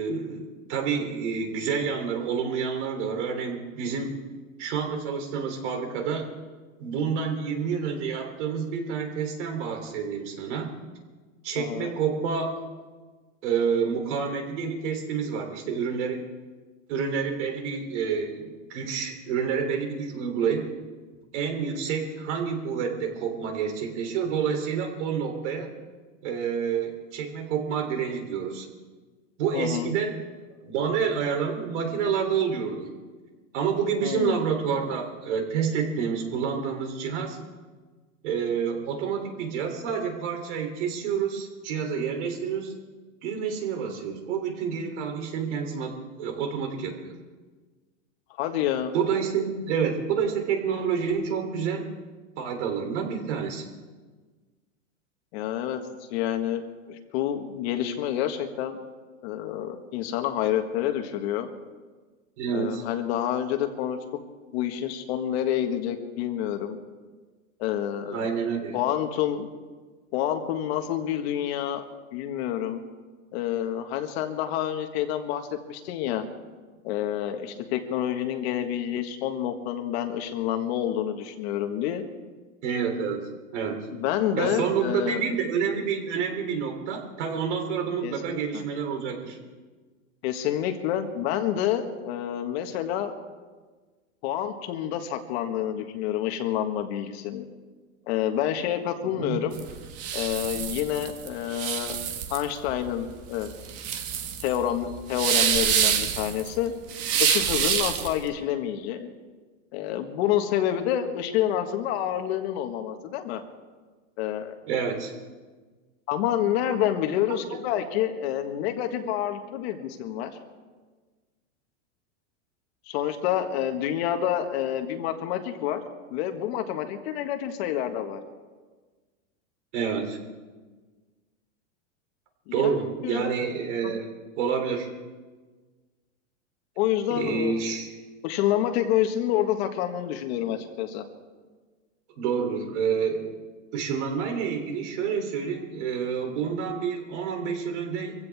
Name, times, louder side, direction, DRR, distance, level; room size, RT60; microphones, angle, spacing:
voice 1, 0.0-4.2 4.6-6.3 6.8-10.7 11.4-12.6 13.4-16.2 16.9-20.7 21.3-25.7 26.2-28.7 29.4-30.2 30.6-33.0 33.5-37.4 38.2-42.7 43.2-47.1 48.9-51.9 52.4-53.7 62.4-62.8 68.1-68.8 82.6-83.9 84.4-89.4 99.2-99.4 114.7-115.1 129.7-130.2 132.5-134.1 134.4-134.9 137.1-137.9 142.2-143.3 143.7-148.2, right 6 dB, 60° right, 4 dB, 3.3 m, -28 dB
voice 2, 11.5-11.9 29.5-29.9 34.0-34.5 48.4-48.9 55.3-55.8 56.1-58.8 59.2-61.5 62.5-64.0 64.5-66.8 67.6-68.2 68.7-69.5 70.1-71.8 72.1-72.8 73.3-76.3 76.8-82.0 83.9-85.2 88.0-88.1 88.5-88.6 90.2-93.1 94.2-97.5 98.1-99.6 100.1-102.0 102.3-103.5 104.4-106.7 107.2-109.1 109.7-113.4 114.2-114.5 116.1-120.3 122.9-125.8 126.1-128.2 132.5-132.7 133.0-133.3 133.8-133.9 136.8-137.5 138.2-141.0, left 11 dB, 50° left, 6 dB, 1.7 m, -28 dB
sound 1, 99.5-108.2, right 8 dB, 35° right, 1.4 m, -27 dB
24.0 x 16.0 x 3.5 m, 1.4 s
supercardioid pair, 145°, 40 cm